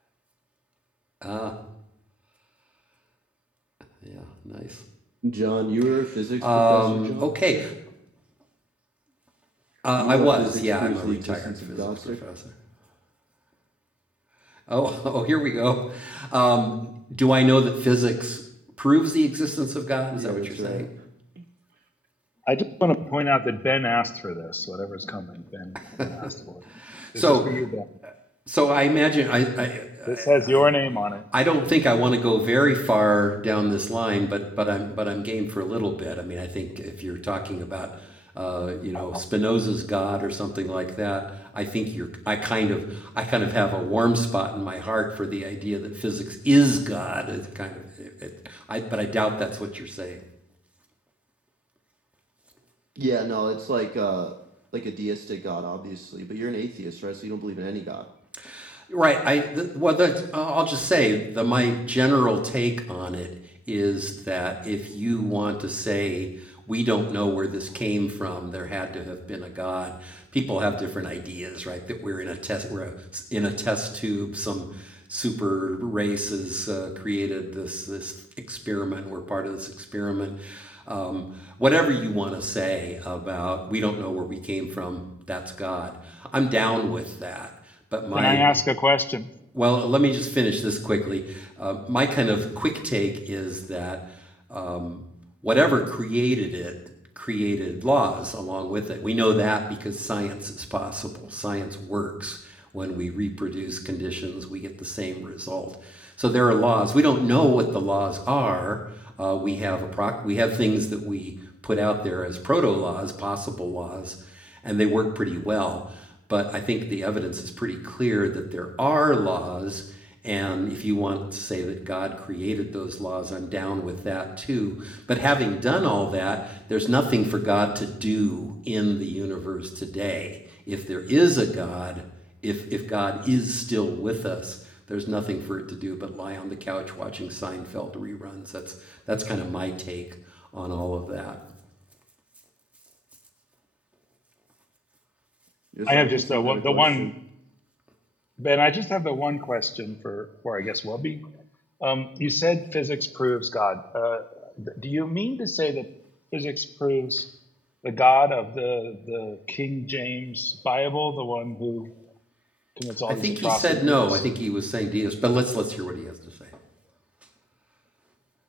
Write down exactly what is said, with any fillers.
Ah, yeah, nice. John, you were a physics professor, Um, John? okay. Uh, You I know was, physics yeah, I'm a proves the retired existence of physics Gnostic? professor. Oh, oh, here we go. Um, do I know that physics proves the existence of God? Is that Yeah, what you're that's right. saying? I just want to point out that Ben asked for this, whatever's coming. Ben, Ben asked for it. This is for So, you, Ben. so I imagine I, I, This has your name on it. I don't think I want to go very far down this line, but but I'm but I'm game for a little bit. I mean, I think if you're talking about uh, you know Spinoza's God or something like that, I think you're. I kind of I kind of have a warm spot in my heart for the idea that physics is God. It's kind of. It, it, I but I doubt that's what you're saying. Yeah, no, it's like uh, like a deistic God, obviously, but you're an atheist, right? So you don't believe in any God. Right. I the, well, the, I'll just say that my general take on it is that if you want to say we don't know where this came from, there had to have been a God. People have different ideas, right? That we're in a test, we're in a test tube. Some super race has uh, created this this experiment. We're part of this experiment. Um, whatever you want to say about we don't know where we came from, that's God. I'm down with that. But my, Can I ask a question? Well, let me just finish this quickly. Uh, my kind of quick take is that um, whatever created it created laws along with it. We know that because science is possible. Science works. When we reproduce conditions, we get the same result. So there are laws. We don't know what the laws are. Uh, we have a proc- we have things that we put out there as proto-laws, possible laws, and they work pretty well. But I think the evidence is pretty clear that there are laws, and if you want to say that God created those laws, I'm down with that too. But having done all that, there's nothing for God to do in the universe today. If there is a God, if, if God is still with us, there's nothing for it to do but lie on the couch watching Seinfeld reruns. That's, that's kind of my take on all of that. Yes, I have just the one, the one, Ben, I just have the one question for, for I guess, Wubby. Um, you said physics proves God. Uh, do you mean to say that physics proves the God of the, the King James Bible, the one who commits all I these think he said no. I think he was saying deist, but let's, let's hear what he has to say.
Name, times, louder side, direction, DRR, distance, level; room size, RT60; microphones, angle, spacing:
voice 1, 1.2-1.5 4.0-4.8 6.4-7.7 9.8-11.9 12.2-12.4 14.7-16.9 17.2-18.4 18.8-20.9 26.9-27.7 28.0-28.1 28.5-30.6 31.3-37.9 38.4-41.2 41.5-50.2 58.4-63.3 63.7-78.1 78.5-85.0 85.3-87.5 87.9-88.4 89.5-94.0 94.5-95.0 95.4-96.7 97.2-108.8 109.2-111.3 111.6-119.8 120.2-130.4 130.7-132.0 132.4-134.6 134.9-140.0 140.5-141.4 163.1-166.2 166.4-166.5, right 1 dB, 5° right, 2 dB, 1.9 m, -25 dB
voice 2, 5.2-7.7 10.0-12.3 20.1-20.8 21.4-21.5 53.0-54.3 54.7-58.0 145.8-147.1, right 3 dB, 45° right, 5 dB, 0.7 m, -28 dB
voice 3, 22.5-26.3 27.1-27.8 30.1-31.2 38.9-39.2 88.1-89.3 145.9-147.1 148.4-151.2 151.8-155.9 156.3-157.3 157.8-161.9 162.8-164.2, left 2 dB, 10° left, 12 dB, 0.5 m, -25 dB
21.0 x 11.0 x 3.2 m, 0.78 s
head